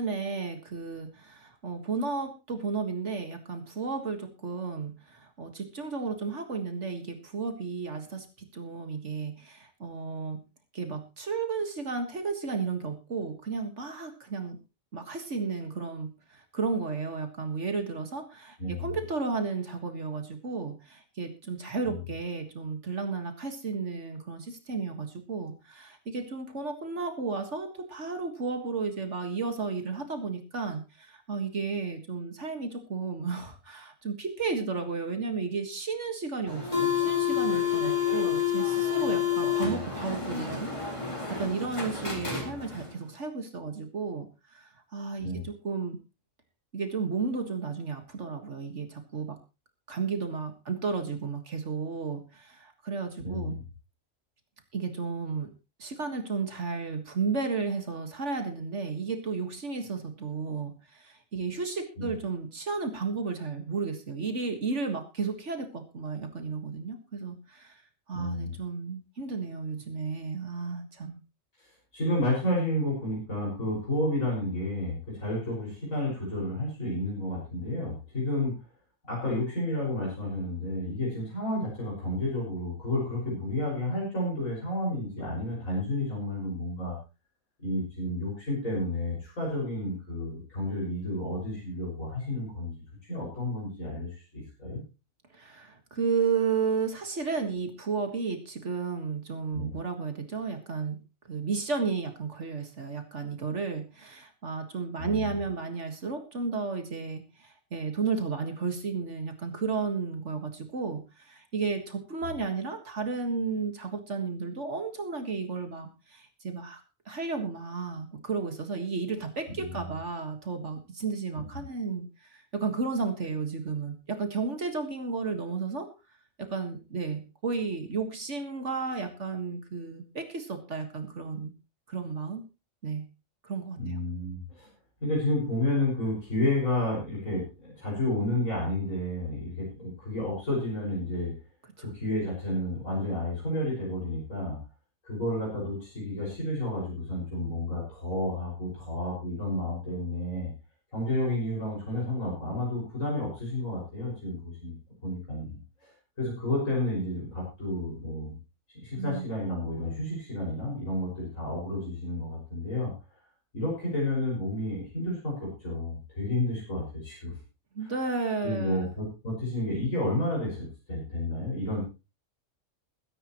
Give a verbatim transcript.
네. 그 어 본업도 본업인데 약간 부업을 쪼끔 어 집중적으로 좀 하고 있는데 이게 부업이 아시다시피 좀 이게 어 이게 막 출근 시간 퇴근 시간 이런 게 없고 그냥 막 그냥 막 할 수 있는 그런 그런 거예요. 약간 뭐 예를 들어서 이게 음. 컴퓨터로 하는 작업이어 가지고 이게 좀 음. 자유롭게 좀 들락날락 할 수 있는 그런 시스템이어 가지고 이게 좀 본업 끝나고 와서 또 바로 부업으로 이제 막 이어서 일을 하다 보니까 아 이게 좀 삶이 쪼끔 좀 피폐해지더라고요. 왜냐하면 이게 쉬는 시간이 없어요. 쉬는 시간이 올 때가 있고 제 스스로 약간 밥 먹고 바로 또 일하는 약간 이런 식의 삶을 잘 계속 살고 있어 가지고 아 이게 음. 쪼끔 이게 좀 몸도 좀 나중에 아프더라고요. 이게 자꾸 막 감기도 막 안 떨어지고 막 계속. 그래 가지고 음. 이게 좀 시간을 좀 잘 분배를 해서 살아야 되는데 이게 또 욕심이 있어서 또 이게 휴식을 음. 좀 취하는 방법을 잘 모르겠어요. 일이 일을 막 계속 해야 될 것 같고 막 약간 이러거든요. 그래서 아 네 음. 좀 힘드네요 요즘에. 아 참. 지금 말씀하시는 거 보니까 그 부업이라는 게 그 자율적으로 시간을 조절을 할 수 있는 것 같은데요. 지금 아까 욕심이라고 말씀하셨는데 이게 지금 상황 자체가 경제적으로 그걸 그렇게 무리하게 할 정도의 상황인지 아니면 단순히 정말로 뭔가 이 지금 욕심 때문에 추가적인 그 경제적 이득을 얻으시려고 하시는 건지 둘 중에 어떤 건지 알려주실 수 있을까요? 그 사실은 이 부업이 지금 좀 네. 뭐라고 해야 되죠? 약간 그 미션이 약간 걸려 있어요. 약간 이거를 아 좀 많이 네. 하면 많이 할수록 좀 더 이제 예 돈을 더 많이 벌 수 있는 약간 그런 거여 가지고 이게 저뿐만이 아니라 다른 작업자님들도 엄청나게 이걸 막 이제 막 하려고 막 그러고 있어서 이게 일을 다 뺏길까 음. 봐 더 막 미친 듯이 막 음. 하는 약간 그런 상태예요 지금은. 약간 경제적인 거를 넘어서서 약간 네 거의 욕심과 약간 그 '뺏길 수 없다.' 약간 그런 그런 마음? 네. 그런 것 같아요. 음. 근데 지금 보면은 그 기회가 이렇게 자주 오는 게 아닌데 이게 또 그게 없어지면은 인제 그 그쵸. 기회 자체는 완전히 아예 소멸이 돼 버리니까 그거를 갖다 놓치기가 싫으셔 가지고선 좀 뭔가 더 하고, 더 하고 이런 마음 때문에 경제적인 이유랑은 전혀 상관없고 아마도 부담이 없으신 것 같아요 지금 보시 보니까는. 그래서 그것 때문에 인제 밥도 뭐 식 식사 음. 시간이랑 뭐 이런 휴식 시간이랑 이런 것들이 다 어우러지시는 것 같은데요. 이렇게 되면은 몸이 힘들 수밖에 없죠. 되게 힘드실 것 같아요 지금. 지금 뭐 네. 버 버티시는 게 이게 얼마나 됐을 됐 됐나요? 이런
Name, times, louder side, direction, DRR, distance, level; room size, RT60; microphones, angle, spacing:
voice 1, 0.0-8.3 8.5-10.4 10.7-14.6 14.9-40.7 41.3-46.0 46.7-49.4 49.9-53.5 54.7-55.5 55.8-67.8 68.1-71.2 95.3-125.9 126.4-131.5 131.9-132.5 132.8-133.0 133.4-134.0 159.0-159.3 167.7-168.9, right 4 dB, 60° right, 6 dB, 2.1 m, -33 dB
voice 2, 18.6-18.9 21.8-22.0 39.6-39.8 45.2-45.4 53.2-53.6 62.0-62.1 68.1-68.5 71.9-78.5 79.0-87.0 87.6-92.7 93.1-94.8 99.5-99.7 105.0-105.3 119.6-119.9 133.8-134.7 135.0-141.3 141.8-144.6 145.0-150.5 150.9-154.7 155.0-155.6 156.2-158.4 158.8-162.9 163.5-167.3 167.8-167.9 168.4-171.8, left 1 dB, 90° left, -4 dB, 6.4 m, -31 dB
sound 1, 36.5-42.9, left 8 dB, 25° left, 4.1 m, -29 dB
21.5 x 10.5 x 3.1 m, 0.29 s
omnidirectional pair, 1.4 m